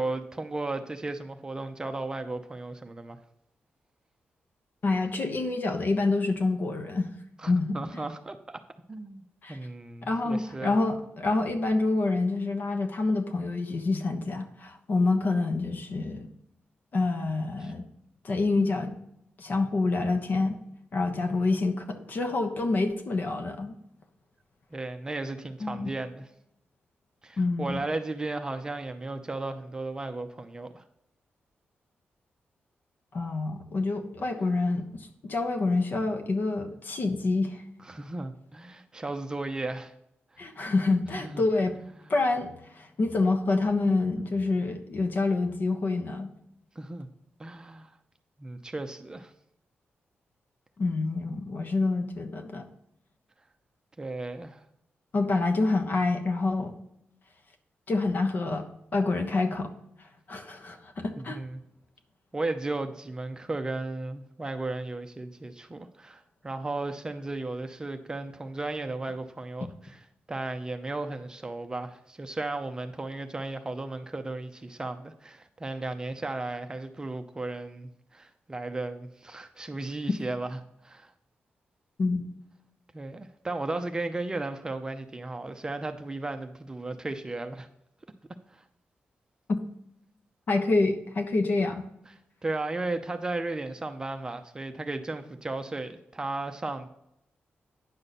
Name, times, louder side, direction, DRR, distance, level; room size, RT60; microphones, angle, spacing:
voice 1, 0.0-3.2 7.4-8.6 8.9-10.8 17.6-17.7 21.3-21.5 24.7-26.3 27.2-30.8 34.2-34.5 37.8-39.9 41.2-41.4 42.0-42.1 46.8-47.1 47.4-48.0 48.4-49.3 54.0-54.6 61.2-61.6 62.3-81.1 82.9-87.7 88.5-88.6 92.4-96.9, right 2 dB, 20° right, 7 dB, 0.6 m, -35 dB
voice 2, 4.8-7.1 7.5-8.0 9.4-9.6 10.0-16.3 16.9-17.8 18.2-18.9 19.4-20.6 20.9-23.8 25.6-25.9 27.4-27.8 33.1-37.6 40.4-41.8 42.1-46.3 50.8-52.7 55.1-56.7 57.9-58.7 58.9-59.7 60.3-61.4 82.0-82.2 90.5-91.9, left 3 dB, 50° left, 6 dB, 1.2 m, -27 dB
9.9 x 6.6 x 4.1 m, 0.78 s
wide cardioid pair, 150°, 4 cm